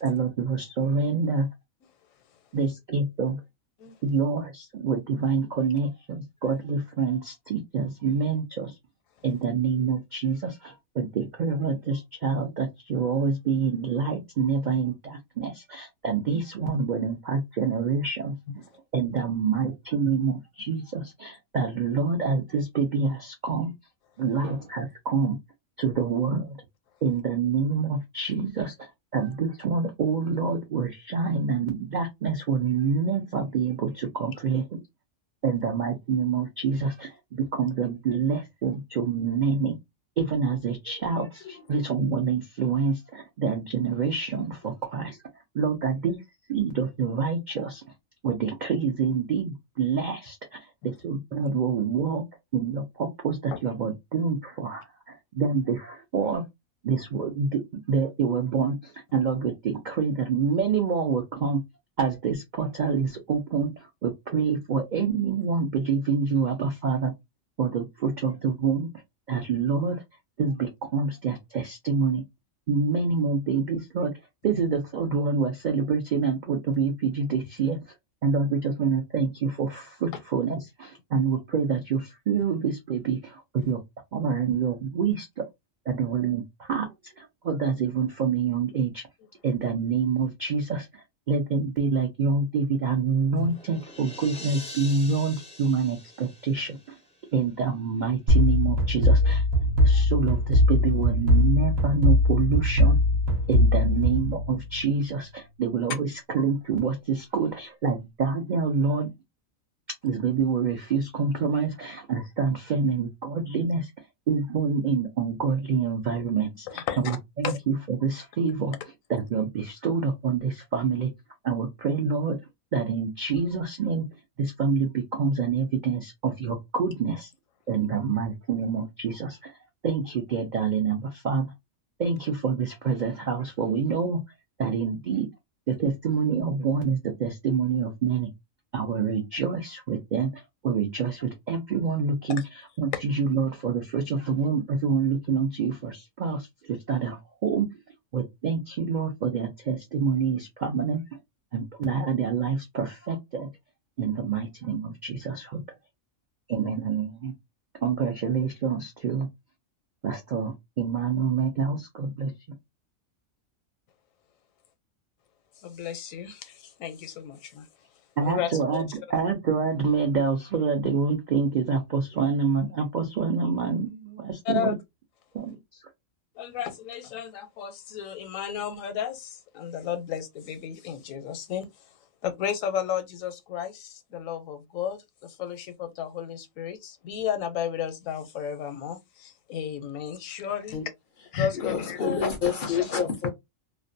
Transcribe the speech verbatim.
And Lord, we will surrender this gift of yours with divine connections, godly friends, teachers, mentors, in the name of Jesus. We declare about this child that you'll always be in light, never in darkness, that this one will impact generations in the mighty name of Jesus. That Lord, as this baby has come, light has come to the world in the name of Jesus. That this one, oh Lord, will shine and darkness will never be able to comprehend. In the mighty name of Jesus, becomes a blessing to many. Even as a child, this one will influence their generation for Christ. Lord, that this seed of the righteous will decrease, indeed blessed. The children will walk in your purpose that you have ordained for them before this world, they were born. And Lord, we decree that many more will come as this portal is open. We pray for anyone believing you, Abba Father, for the fruit of the womb, that Lord, this becomes their testimony. Many more babies, Lord. This is the third one we're celebrating at W P G this year. And Lord, we just want to thank you for fruitfulness. And we pray that you fill this baby with your power and your wisdom, that they will impact others even from a young age. In the name of Jesus, let them be like young David, anointed for greatness beyond human expectation. In the mighty name of Jesus, the soul of this baby will never know pollution. In the name of Jesus, they will always cling to what is good. Like Daniel, Lord, this baby will refuse compromise and stand firm in godliness, even in ungodly environments. And we thank you for this favor that you have bestowed upon this family. And we pray, Lord, that in Jesus' name, this family becomes an evidence of your goodness in the mighty name of Jesus. Thank you, dear darling Abba Father. Thank you for this present house, for we know that indeed the testimony of one is the testimony of many. I will rejoice with them. We rejoice with everyone looking unto you, Lord, for the fruit of the womb, everyone looking unto you for a spouse to start a home. We thank you, Lord, for their testimony is permanent and their lives perfected. In the mighty name of Jesus, we pray. Amen and amen. Congratulations to Pastor Emmanuel Medals. God bless you. God bless you. Thank you so much, man. I have, to add, I have to add medals so that they won't think it's Apostle Anaman. Apostle Anaman. Uh, congratulations, Apostle Emmanuel Medals, and the Lord bless the baby in Jesus' name. The grace of our Lord Jesus Christ, the love of God, the fellowship of the Holy Spirit, be and abide with us now forevermore. Amen. Surely, God's grace.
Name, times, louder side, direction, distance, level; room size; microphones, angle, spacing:
voice 1, 0.0-1.5 2.5-3.4 4.0-8.8 9.2-18.6 18.9-23.7 24.2-25.4 25.8-26.6 27.0-28.7 29.1-34.8 35.4-39.7 40.2-45.2 45.5-46.2 46.5-47.8 48.2-52.2 52.5-56.4 56.8-57.6 57.9-61.6 62.0-63.7 64.0-67.1 67.6-68.9 69.3-70.0 70.4-72.2 72.7-74.1 74.4-77.8 78.2-83.8 84.1-85.4 85.9-89.0 89.4-97.0 97.3-99.4 99.8-103.0 103.5-109.1 110.0-113.9 114.3-118.7 119.1-121.1 121.4-122.4 122.7-124.0 124.4-127.3 127.7-129.6 129.8-131.5 132.0-134.2 134.6-135.3 135.7-138.3 138.7-142.4 142.8-147.7 148.1-151.0 151.5-153.5 154.0-155.6 156.5-157.3 157.8-159.3 160.0-162.3 168.2-174.7 175.3-175.6, right 5 dB, 75° right, 0.4 m, -27 dB
sound 1, 92.9-97.5, left 2 dB, 10° left, 0.5 m, -45 dB
sound 2, 98.3-104.9, left 1 dB, 55° right, 0.8 m, -21 dB
voice 2, 116.7-117.2 117.4-117.6 165.6-167.7 168.2-168.8 174.4-174.7 176.4-181.7 182.2-190.8 191.3-192.0 192.6-192.8, left 9 dB, 80° left, 1.0 m, -33 dB
voice 3, 191.5-193.3, left 6 dB, 60° left, 0.5 m, -27 dB
2.4 x 2.1 x 2.5 m
omnidirectional pair, 1.4 m